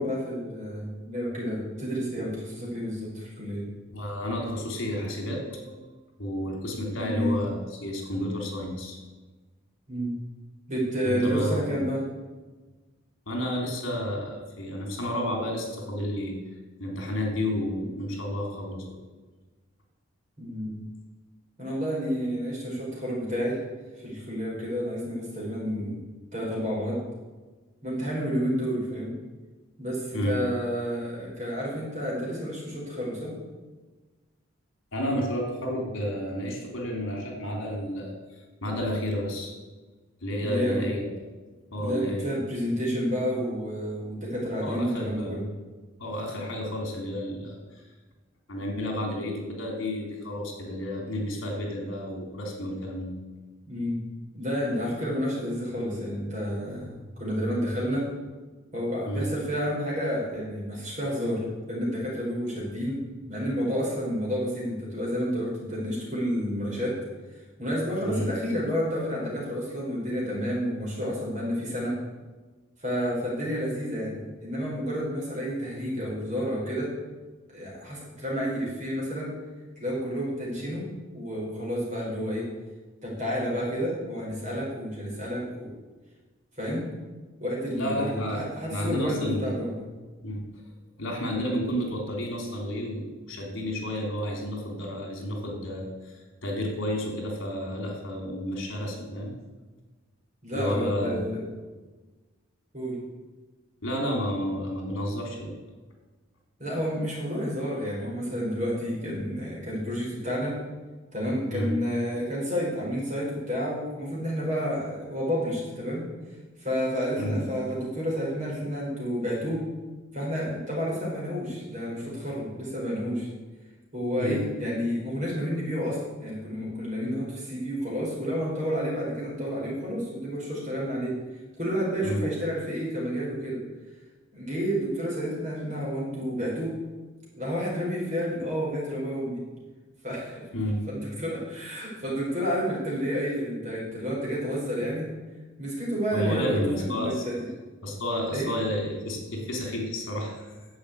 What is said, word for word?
بقى في الكلية وكده بتدرس ايه او تخصصك ايه بالظبط في الكلية؟ أنا تخصصي حاسبات، والقسم بتاعي اللي جميل. هو سي اس كمبيوتر ساينس. مم. أنت بتدرس سنة بقى، كام بقى؟ أنا لسه في أنا في سنة رابعة بقى، لسه فاضل لي الامتحانات دي و- وإن شاء الله أخلص بقى. مم. انا والله يعني ناقشت مشروع التخرج بتاعي في الكلية وكده، ناقصني بس تقريبا تلات أربع مواد بامتحانهم اليومين دول، فاهم؟ بس ك مم. ك عارف انت انت لسه مناقش مشروع التخرج صح؟ أنا مشروع التخرج آه، ناقشت كل المناقشات ما عدا ال- ما عدا الأخيرة بس، اللي هي اللي هي النهائية. اه اللي هي فيها النهائية. برزنتيشن بقى و... والدكاترة اه عاديين والكلام ده آخر كله. اه آخر حاجة خالص، اللي هي ال- هنعملها بعد العيد وكده، دي دي خلاص كده، اللي هي بنلبس فيها بدل بقى ورسم والكلام ده. مم. ده على فكرة مناقشة لذيذة خالص، يعني انت كنا تقريبا دخلنا هو مم. بيحصل فيها اهم حاجه، يعني ما بيحصلش فيها هزار، لان الدكاتره بيبقوا شادين، مع ان الموضوع اصلا الموضوع بسيط، انت بتبقى زي ما انت قلت انت نشت كل المناقشات وناقص بقى خلاص مم. الاخيره اللي هو انت واخد على الدكاتره اصلا والدنيا تمام، ومشروع اصلا بقالنا فيه سنه. ف... فالدنيا لذيذه يعني، انما مجرد ما يحصل اي تهريج او هزار او كده، يعني حصل اترمى اي افيه مثلا، تلاقوا كلهم تنشنوا و- وخلاص بقى اللي هو ايه، طب تعالى بقى كده وهنسالك ومش هنسالك و... فاهم؟ وقت لا لا ال... احنا احنا حاسس عندنا السوبرفايزر اصلا. بتاعنا بقى. مم. لا احنا عندنا بنكون متوترين اصلا وايه، وشادين شويه، اللي هو عايزين ناخد در... عايزين ناخد آه، تقدير كويس وكده، فلا فمشيها رسم، فاهم. اللي لا هو هو بقى. ال... قول. لا لا ما, ما, ما بنهزرش بقى. لا هو مش موضوع هزار، يعني هو مثلا دلوقتي كان كان البروجكت بتاعنا تمام، مم. كان كان سايت عاملين سايت وبتاع، والمفروض ان احنا بقى هو بابلش تمام. ف- فقالت لنا ف- مم. فالدكتوره سالتنا قالت لنا انتوا بعتوه؟ فاحنا طبعا لسه ما بعناهوش، ده مشروع تخرج لسه ما بعناهوش. هو مم. ايه يعني، ما كناش ناويين نبيعه اصلا، يعني كنا كنا ناويين نحطه في السي في وخلاص، ولو هنطول عليه بعد كده نطول عليه وخلاص، ونبقى مشروع اشتغلنا عليه، كل واحد بقى يشوف مم. هيشتغل في ايه كمجال وكده. جه الدكتوره سالتنا قالت لنا هو انتوا بعتوه؟ راح واحد رامي في قال اه بعته لابويا وامي. ف... مم. فالدكتوره فالدكتوره عارف انت اللي هي ايه، انت انت اللي هو انت جاي تهزر يعني، مسكته بقى ما اللي هو هي لازم، بس بتضحك هو بجد. اصل هو اصل هو ايه؟ افيه افيه سخيف الصراحه.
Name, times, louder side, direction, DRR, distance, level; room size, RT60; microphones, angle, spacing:
voice 1, 0.0-3.6 7.0-7.4 9.9-10.1 10.7-12.0 20.4-20.8 21.6-23.6 24.0-26.0 26.3-27.1 27.8-29.1 29.8-33.3 40.4-40.9 41.8-45.4 53.7-54.0 54.3-58.1 58.7-67.0 67.6-72.0 72.8-76.9 77.5-79.3 79.8-80.9 81.1-82.5 83.0-85.7 86.6-86.8 87.4-89.8 100.4-101.4 102.7-103.0 106.6-110.6 111.1-116.0 116.6-119.6 120.1-123.3 123.9-131.2 131.6-133.6 134.3-136.7 137.3-139.4 140.0-140.5 140.9-145.1 145.6-147.4 148.3-148.5, equal, 35° right, -4 dB, 5.4 m, -30 dB
voice 2, 3.9-5.8 6.2-9.0 11.0-11.8 13.3-16.4 16.8-18.8 30.1-30.4 34.9-38.1 38.6-39.5 40.2-41.1 41.7-42.3 44.6-45.4 46.0-47.8 48.5-53.1 59.1-59.3 68.0-68.3 87.7-88.4 88.7-89.5 90.2-90.6 91.0-99.3 100.5-101.2 103.8-105.5 111.5-111.7 117.2-117.4 124.2-124.4 132.0-132.2 140.5-140.8 146.1-147.2 147.8-150.4, equal, 65° left, 1 dB, 3.4 m, -31 dB
12.0 x 7.6 x 8.5 m, 1.3 s
head